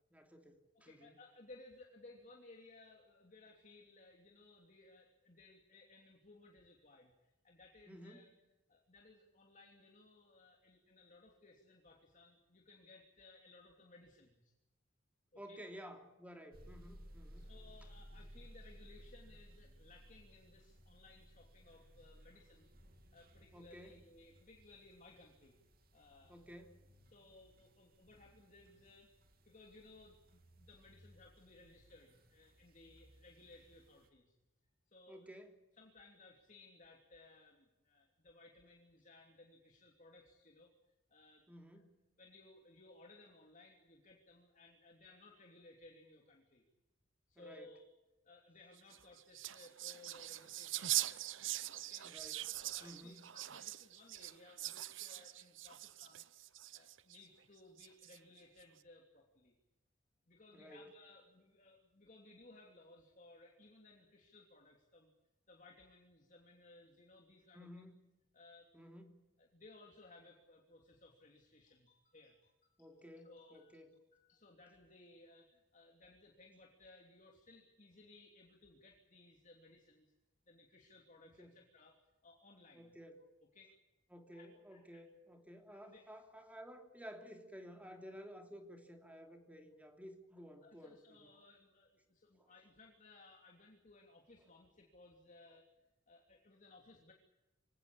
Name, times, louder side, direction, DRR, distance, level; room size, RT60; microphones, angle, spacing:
voice 1, 0.1-1.1 7.9-8.2 15.3-17.5 23.5-24.0 26.3-26.8 35.1-35.5 41.5-41.9 47.4-47.7 52.0-52.4 52.8-53.2 60.5-60.9 67.5-68.0 68.7-69.2 72.8-73.9 81.2-81.6 82.7-83.2 84.1-91.0 92.3-92.5, equal, 5° right, 4 dB, 3.1 m, -54 dB
voice 2, 0.7-8.3 8.7-14.5 15.3-15.6 17.4-22.7 23.1-25.5 25.9-26.4 27.1-29.1 29.4-34.3 34.9-35.3 35.7-40.7 41.1-41.5 41.7-41.8 42.2-46.6 47.3-47.8 48.2-51.2 51.7-52.1 52.6-56.2 56.7-59.5 60.3-65.1 65.5-67.7 68.3-68.7 69.4-72.7 73.2-73.8 74.1-80.1 80.5-82.9 83.5-83.7 84.3-85.0 85.7-86.0 90.6-95.6 96.1-97.1, left 2 dB, 40° left, 1 dB, 3.0 m, -61 dB
sound 1, 16.5-34.1, equal, 50° right, 3.0 m, -60 dB
sound 2, 48.8-57.2 57.8-58.4, right 14 dB, 75° right, 0.8 m, -42 dB
25.0 x 18.0 x 8.7 m, 1.0 s
head